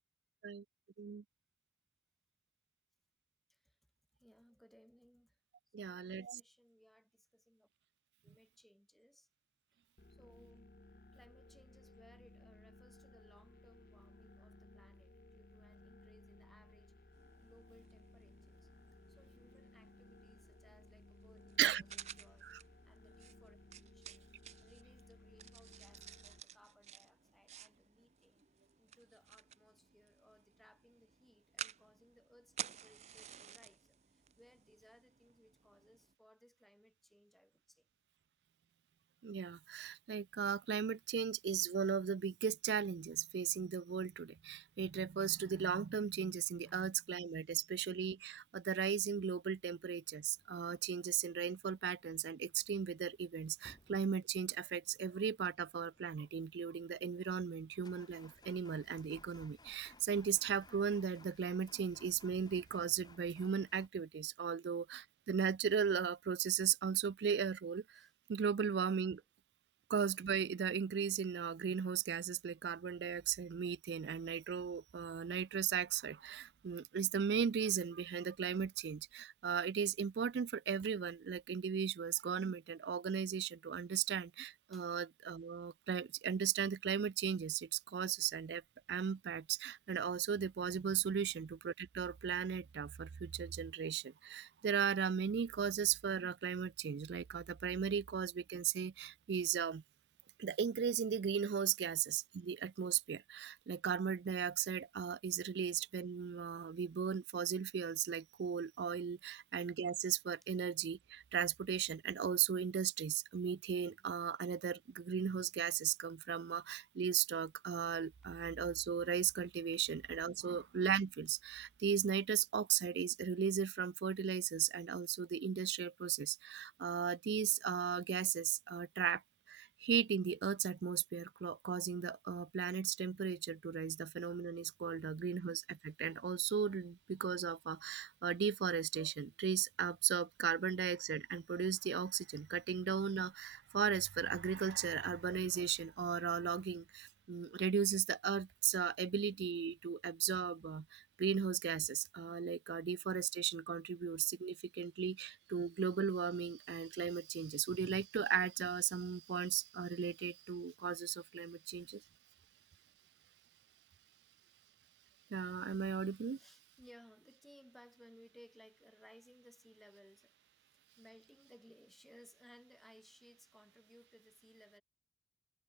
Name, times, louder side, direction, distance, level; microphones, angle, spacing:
voice 1, 4.2-5.4 5.7-7.7 8.2-9.3 10.1-10.7 11.1-16.9 17.4-18.7 19.1-22.5 22.9-24.3 24.6-28.4 28.8-37.9 46.7-46.8 67.9-68.1 84.7-84.9 109.2-109.4 119.7-119.8 166.4-174.8, equal, ahead, 4.1 m, -64 dB
voice 2, 5.7-6.4 21.6-21.8 22.4-22.6 39.2-69.2 69.9-88.6 88.9-99.8 100.4-129.2 129.5-162.0 165.3-166.4, right 7 dB, 75° right, 0.4 m, -36 dB
sound 1, 10.0-26.4, left 2 dB, 55° left, 1.1 m, -60 dB
sound 2, 17.1-36.1, right 9 dB, 40° right, 0.8 m, -54 dB
sound 3, 48.9-63.9, left 2 dB, 25° left, 4.7 m, -64 dB
head